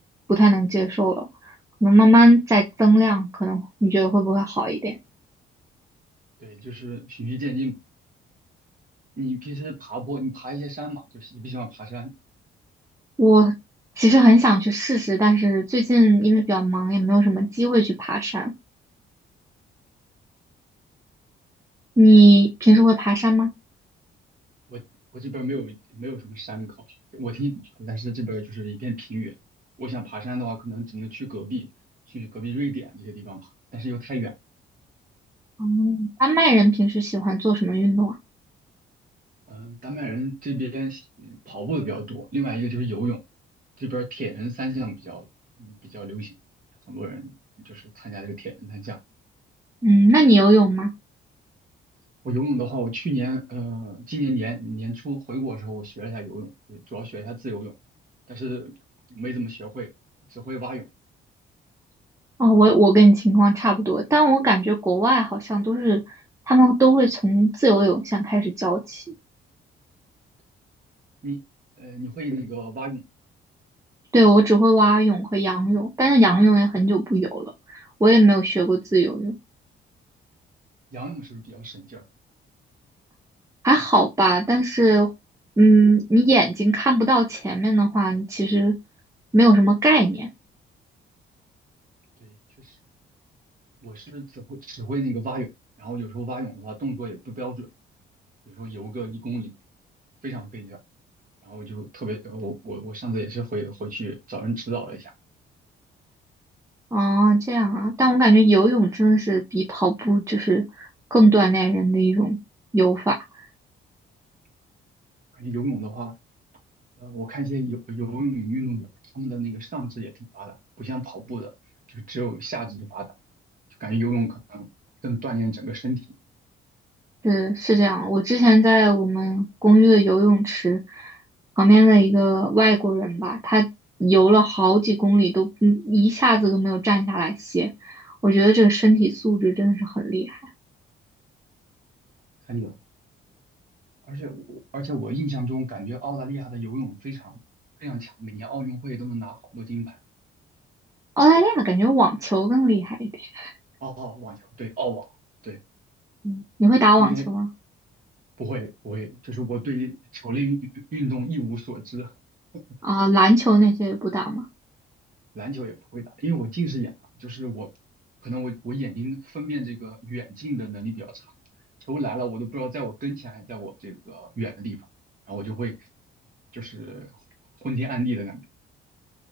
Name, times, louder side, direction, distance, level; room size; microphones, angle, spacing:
voice 1, 0.3-1.5 1.8-4.9 13.2-13.5 14.0-18.5 22.0-23.5 35.6-38.2 49.8-50.9 62.4-66.0 66.5-69.0 74.1-79.3 83.6-85.1 85.6-88.8 89.3-90.3 106.9-112.4 112.7-113.2 127.2-131.2 131.6-133.7 134.0-140.4 151.2-153.5 156.2-157.5 162.8-164.4, right 1 dB, 15° right, 0.7 m, -18 dB
voice 2, 6.4-7.7 9.2-12.1 24.7-24.8 25.1-26.7 27.1-27.5 27.8-29.3 29.8-31.6 32.1-33.4 33.7-34.3 39.5-43.2 43.8-45.2 45.6-46.3 46.9-47.3 47.6-49.0 52.2-57.7 58.3-58.7 59.1-59.9 60.3-60.8 71.2-71.4 71.8-73.0 80.9-82.0 92.2-92.8 93.8-95.5 95.8-97.7 98.4-99.5 100.2-100.8 101.4-105.1 115.3-116.1 117.0-118.9 119.1-121.5 121.9-123.0 123.8-124.7 125.0-126.0 142.5-142.7 144.1-147.3 147.8-150.0 153.8-155.1 155.4-155.6 157.0-157.3 158.4-160.6 160.9-162.1 165.3-166.9 167.2-167.7 168.2-171.2 171.9-174.8 175.3-175.7 176.5-177.1 177.6-178.4, right 2 dB, 45° right, 1.5 m, -31 dB
2.9 x 2.6 x 3.2 m
cardioid pair, 90°, 20 cm